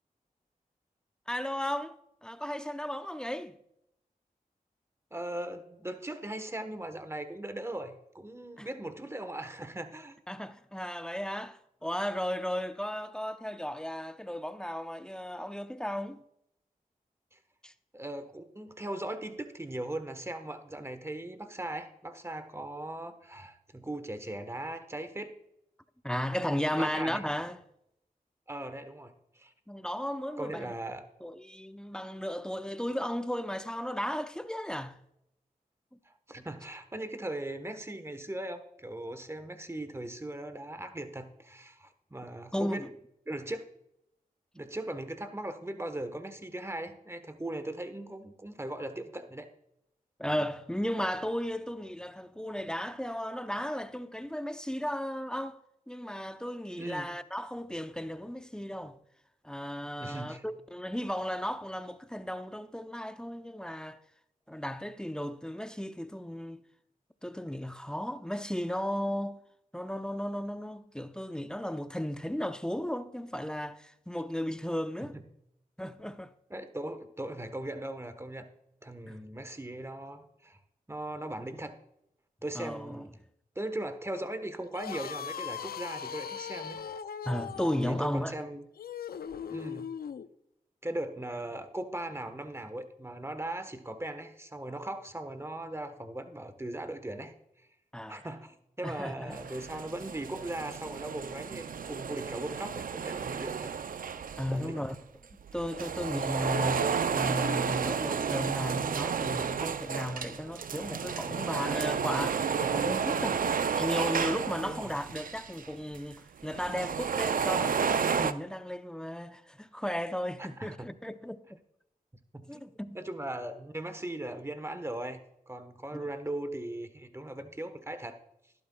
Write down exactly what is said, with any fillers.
Alo ông, ờ, có hay xem đá bóng không vậy? Ờ, đợt trước thì hay xem nhưng mà dạo này cũng đỡ đỡ rồi, cũng biết một chút đấy ông ạ. À, vậy hả? Ủa, rồi rồi có có theo dõi à, cái đội bóng nào mà ờ, ông yêu thích không? Ờ, cũng theo dõi tin tức thì nhiều hơn là xem ạ. Dạo này thấy Barca ấy, Barca có thằng cu trẻ trẻ đá cháy phết, À, cái thằng Yaman đó Yamal. hả? Ờ đấy đúng rồi. Thằng đó mới Công mười nhận bảy là tuổi, bằng nửa tuổi tôi với ông thôi mà sao nó đá khiếp thế nhỉ? có những cái thời Messi ngày xưa ấy không? Kiểu xem Messi thời xưa nó đá ác liệt thật mà không biết Không, đợt trước đợt trước là mình cứ thắc mắc là không biết bao giờ có Messi thứ hai đấy. Ê, thằng cu này tôi thấy cũng cũng, cũng phải gọi là tiệm cận rồi đấy. ờ, nhưng mà tôi tôi nghĩ là thằng cu này đá theo nó đá là chung kính với Messi đó ông. Nhưng mà tôi nghĩ là Ừ. nó không tiệm cận được với Messi đâu. À, tôi hy vọng là nó cũng là một cái thần đồng trong tương lai thôi, nhưng mà đạt tới trình độ từ Messi thì tôi tôi tôi nghĩ là khó. Messi nó nó nó nó nó nó nó, nó kiểu tôi nghĩ nó là một thần thánh nào xuống luôn chứ không phải là một người bình thường nữa. Đấy, tôi tôi phải công nhận đâu là công nhận thằng Messi ấy nó nó nó bản lĩnh thật. Tôi xem Ờ, tôi nói chung là theo dõi thì không quá nhiều nhưng mà mấy cái giải quốc gia thì tôi lại thích xem đấy. ờ, tôi Thì giống tôi ông còn á. xem ừm, cái đợt ờ, Copa nào năm nào ấy mà nó đã xịt quả pen ấy, xong rồi nó khóc, xong rồi nó ra phỏng vấn bảo từ giã đội tuyển ấy. À. Thế mà về sau nó vẫn vì quốc gia, xong rồi nó vùng vánh lên cùng vô địch cả World Cup ấy, công nhận là một điều À, bản đúng lĩnh. rồi. Tôi tôi tôi nghĩ là tốc độ trường này của nó thì không thể nào mà để cho nó thiếu một cái bóng bàn ờ, quả quả bóng sút đâu. Nhiều nhiều lúc mà nó không đạt được chắc cũng cùng người ta đem cúp lên cho nó cái tấm hình nó đăng lên mà khoe thôi. Nói chung là như Messi là viên mãn rồi, còn có Ronaldo thì đúng là vẫn thiếu một cái thật.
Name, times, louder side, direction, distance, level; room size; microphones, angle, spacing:
voice 1, 1.3-3.5 8.6-8.7 10.3-16.2 17.6-17.7 26.0-27.6 29.7-30.7 31.2-35.0 35.9-36.0 42.5-42.9 50.2-55.6 55.9-59.0 59.4-64.0 64.5-66.6 67.2-69.4 69.7-75.2 75.8-76.3 79.1-79.2 82.6-83.1 87.2-88.3 97.9-98.3 98.8-99.4 104.4-105.0 105.5-113.4 113.8-121.6 122.5-123.0 125.9-126.0, equal, 5° left, 0.6 m, -35 dB
voice 2, 5.1-10.2 17.3-17.4 17.9-25.3 26.7-27.2 28.5-29.5 30.4-31.1 36.3-42.8 43.3-43.7 44.5-49.5 56.8-57.1 60.0-60.4 76.5-78.5 78.8-80.6 80.9-81.7 82.4-83.2 83.5-86.8 87.9-88.6 89.5-89.9 90.8-97.3 98.1-103.7 104.5-104.8 114.6-114.9 120.4-120.9 122.3-128.2, right 1 dB, 15° right, 1.2 m, -39 dB
sound 1, 84.6-90.3, left 7 dB, 85° left, 0.5 m, -39 dB
sound 2, 99.3-104.9 105.5-115.7 115.9-116.0 116.4-118.3, right 6 dB, 65° right, 0.5 m, -32 dB
12.0 x 11.5 x 2.3 m
cardioid pair, 50°, 15 cm